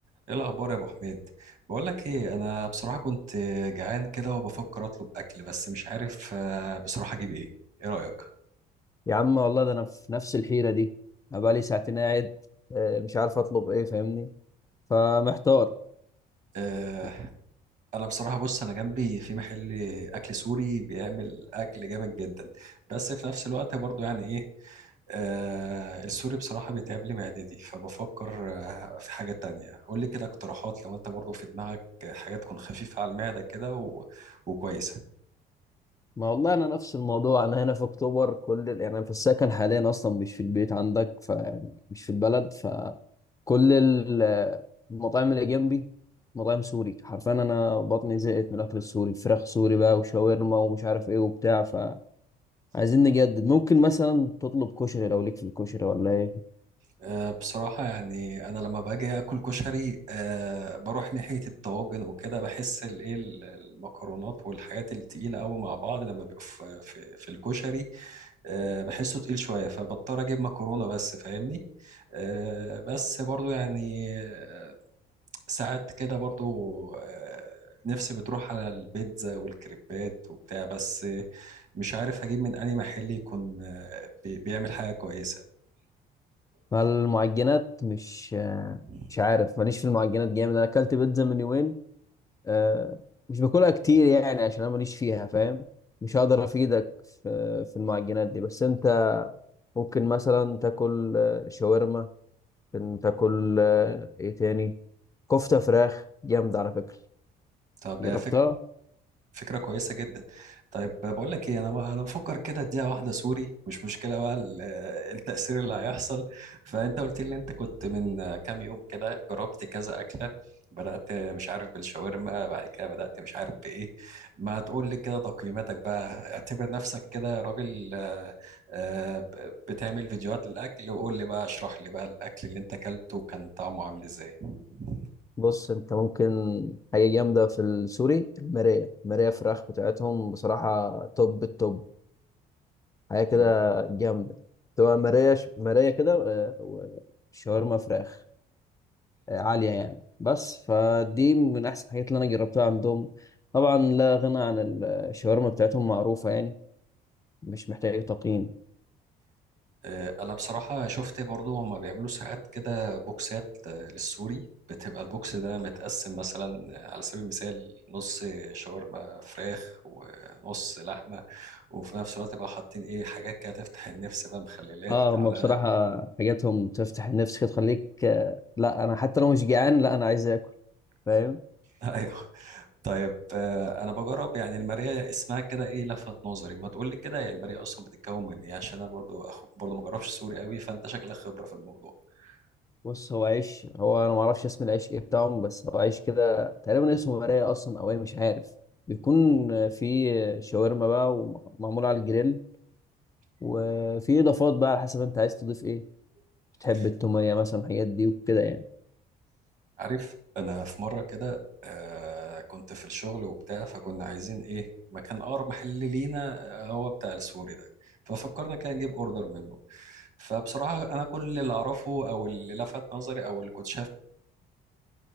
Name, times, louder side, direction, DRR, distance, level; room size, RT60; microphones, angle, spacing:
voice 1, 0.3-7.5 7.8-8.3 16.5-17.3 17.9-35.0 57.0-74.7 75.5-85.4 88.9-89.1 107.8-108.3 109.3-120.3 120.7-135.0 143.3-143.5 159.8-175.5 181.8-191.9 192.2-192.4 206.8-206.9 209.8-223.9, right 4 dB, 45° right, 7 dB, 1.3 m, -34 dB
voice 2, 9.1-10.9 11.3-12.3 12.7-14.3 14.9-15.7 36.2-42.9 43.5-44.6 44.9-45.9 46.3-52.0 52.7-56.3 86.7-88.8 89.1-91.8 92.5-93.0 93.3-95.7 96.0-96.9 97.2-99.3 99.8-102.1 102.7-104.7 105.3-106.8 108.0-108.6 135.4-141.8 143.1-144.4 144.8-147.0 147.3-148.2 149.3-153.1 153.5-156.5 157.4-158.5 174.9-180.4 181.1-181.4 192.8-198.4 198.9-202.4 203.4-205.8 206.6-208.6, left 4 dB, 20° left, 11 dB, 0.3 m, -25 dB
9.5 x 5.0 x 3.2 m, 0.71 s
cardioid pair, 110°, 17 cm